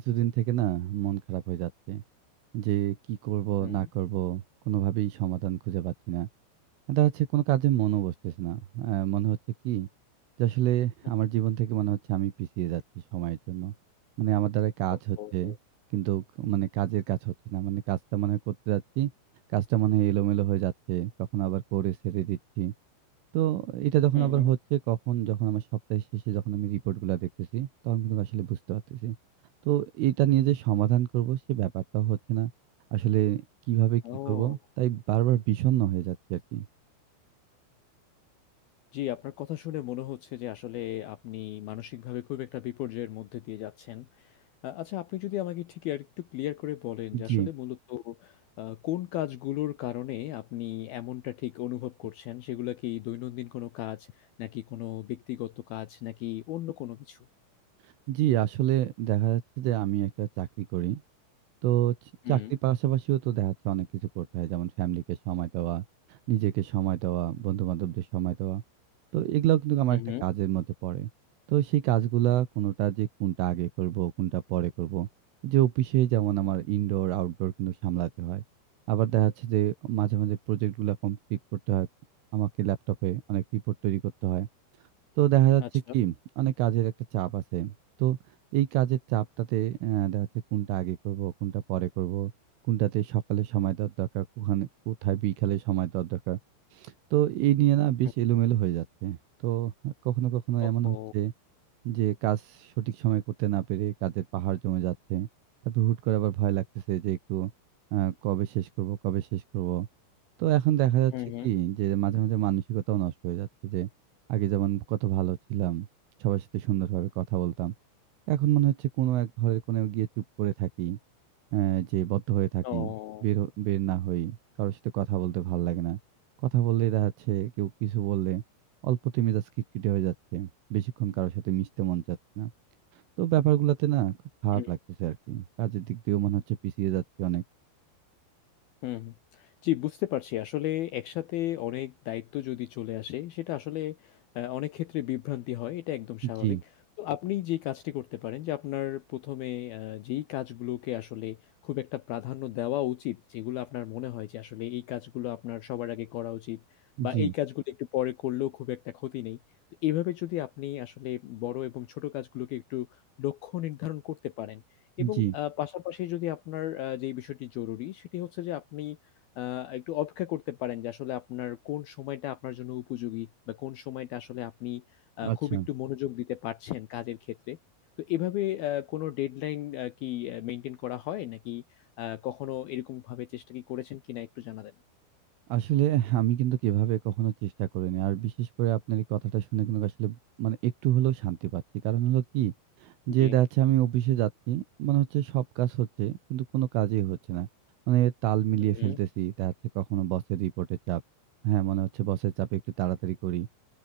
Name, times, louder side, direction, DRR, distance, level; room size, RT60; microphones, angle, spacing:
voice 1, 0.0-2.0 2.5-6.3 6.9-9.4 9.7-9.9 10.4-12.8 13.1-13.7 14.2-15.6 15.9-19.1 19.5-22.7 23.3-29.2 29.6-32.5 32.9-36.7 47.1-47.5 58.1-61.0 61.6-65.8 66.1-68.6 69.1-71.1 71.5-75.1 75.4-78.4 78.9-81.9 82.3-84.5 85.2-87.7 88.0-88.2 88.5-92.3 92.7-96.4 96.7-99.2 99.4-101.3 101.9-105.3 105.6-107.5 107.9-109.9 110.4-111.1 111.4-113.9 114.3-115.9 116.2-117.7 118.3-121.0 121.5-122.9 123.2-126.0 126.4-128.4 128.8-129.5 129.8-132.5 132.9-134.2 134.4-137.4 146.4-146.6 157.0-157.3 165.0-165.3 175.2-175.7 185.5-192.5 192.8-197.5 197.9-201.0 201.4-203.5, right 14 dB, 80° right, 4.2 m, -27 dB
voice 2, 15.2-15.6 24.2-24.5 34.0-34.6 38.9-57.2 62.3-62.5 69.9-70.2 85.6-85.7 100.6-101.1 111.1-111.5 122.6-123.2 134.5-134.7 138.8-146.6 147.0-156.6 157.0-159.4 159.8-162.9 163.2-164.6 165.0-169.0 169.4-177.6 178.0-184.7 193.1-193.4 198.6-199.0, left 14 dB, 80° left, 2.1 m, -34 dB
open air
omnidirectional pair, 5.7 m